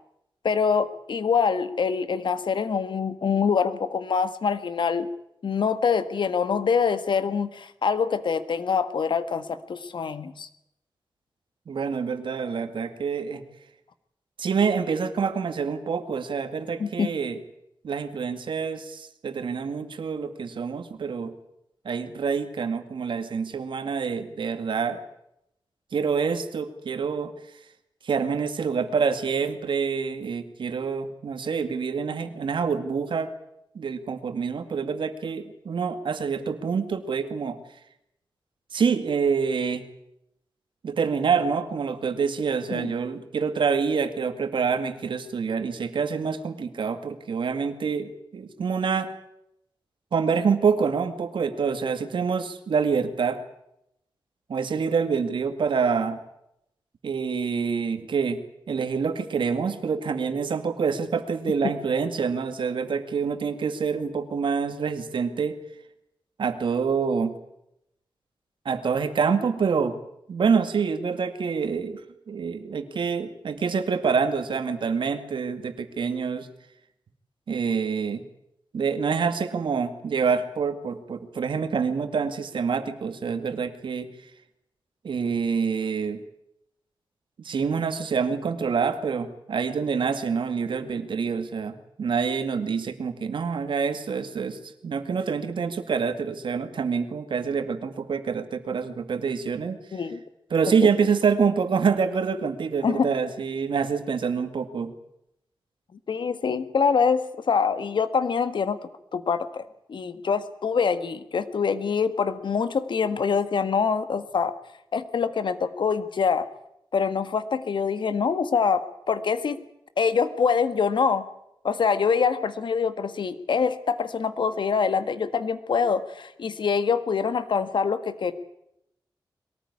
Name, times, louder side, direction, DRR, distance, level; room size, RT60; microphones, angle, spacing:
voice 1, 0.4-5.1 5.4-10.5 16.8-17.1 42.7-42.9 99.9-100.2 102.8-103.1 106.1-109.6 109.9-114.5 114.9-116.4 116.9-119.6 120.0-121.2 121.6-128.3, left 6 dB, 70° left, 12 dB, 1.6 m, -25 dB
voice 2, 11.7-13.4 14.4-17.4 17.8-21.3 21.8-25.0 25.9-27.3 28.0-33.3 33.7-37.6 38.7-39.8 40.8-49.1 50.1-53.4 54.5-56.2 57.0-58.4 58.7-65.6 66.4-67.4 68.7-70.0 70.3-72.0 72.3-76.5 77.5-78.2 78.7-84.1 85.0-86.2 87.4-99.8 100.5-104.9, right 5 dB, 80° right, 9 dB, 2.3 m, -26 dB
22.5 x 18.5 x 9.8 m, 0.80 s
wide cardioid pair, 120°, 8 cm